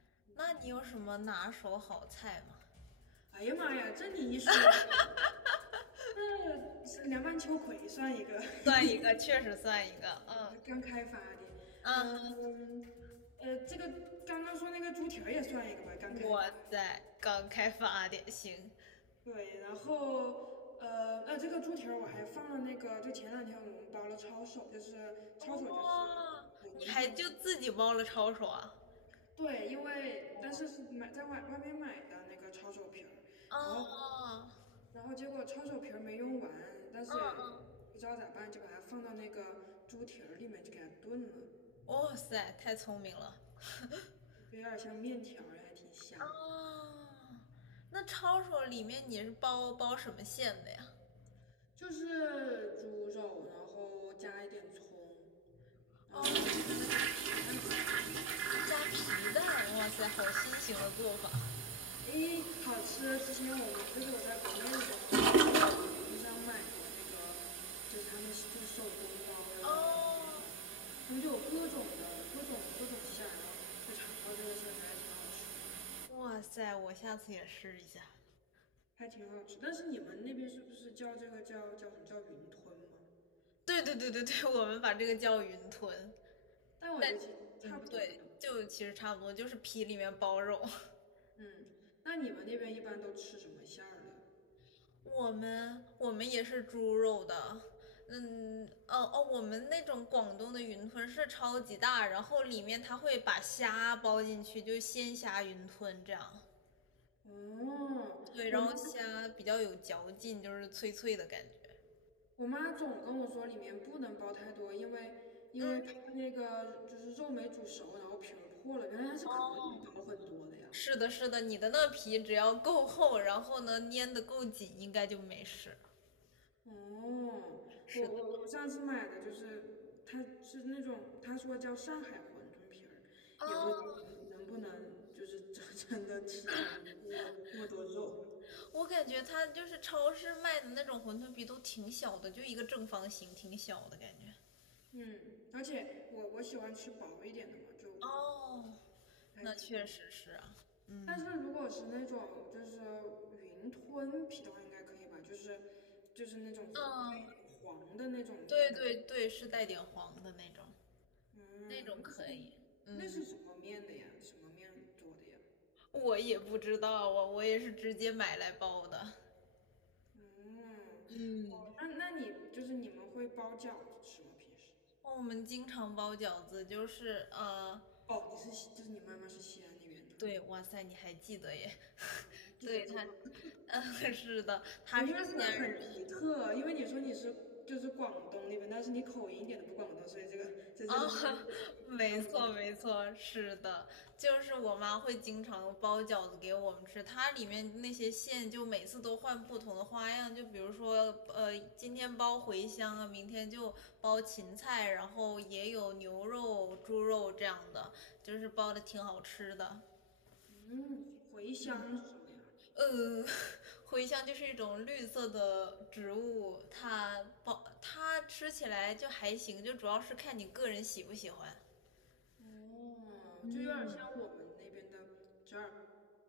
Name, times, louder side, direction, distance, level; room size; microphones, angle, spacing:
voice 1, 0.4-2.6 4.5-6.2 7.0-7.1 8.7-10.5 11.8-12.3 16.1-19.0 25.4-26.5 26.7-28.8 30.4-30.6 33.5-34.6 37.1-37.6 41.8-44.1 46.2-50.9 56.1-56.5 58.7-61.5 65.5-65.8 69.6-70.5 76.1-78.1 83.7-86.1 87.0-87.1 87.6-90.9 95.0-106.4 108.3-111.5 115.6-115.8 119.3-119.8 120.7-125.8 127.9-128.0 133.4-134.0 136.5-136.8 137.1-137.7 138.5-144.4 148.0-148.8 149.4-150.6 150.9-151.2 156.7-157.3 158.5-160.7 161.7-162.5 162.9-163.1 165.9-169.2 171.1-171.7 175.0-177.8 180.2-185.1 185.4-185.7 190.9-209.8 211.7-211.8 212.8-221.6 223.4-223.9, left 7 dB, 70° left, 0.4 m, -38 dB
sound 1, 0.6-17.9, left 1 dB, 35° left, 4.1 m, -62 dB
voice 2, 3.1-4.8 6.1-9.0 10.3-12.8 13.4-14.0 14.3-16.6 19.3-26.2 26.6-27.2 29.1-33.9 34.9-37.4 37.9-41.5 44.4-46.3 51.8-55.3 56.1-58.7 61.9-67.5 67.9-70.5 70.9-75.7 79.0-83.0 86.8-87.2 87.6-88.3 91.4-91.7 92.0-94.2 107.2-108.9 112.4-115.1 115.5-120.8 126.4-138.2 144.9-148.0 149.3-149.7 151.1-158.6 161.3-162.5 162.9-165.4 170.1-174.7 178.1-180.2 182.2-183.0 183.4-183.5 185.0-187.4 187.7-191.2 192.1-192.3 210.5-212.5 222.4-225.1 225.5-225.7, left 2 dB, 90° left, 2.5 m, -44 dB
sound 2, 56.2-76.1, right 5 dB, 65° right, 1.1 m, -39 dB
29.0 x 21.5 x 4.4 m
head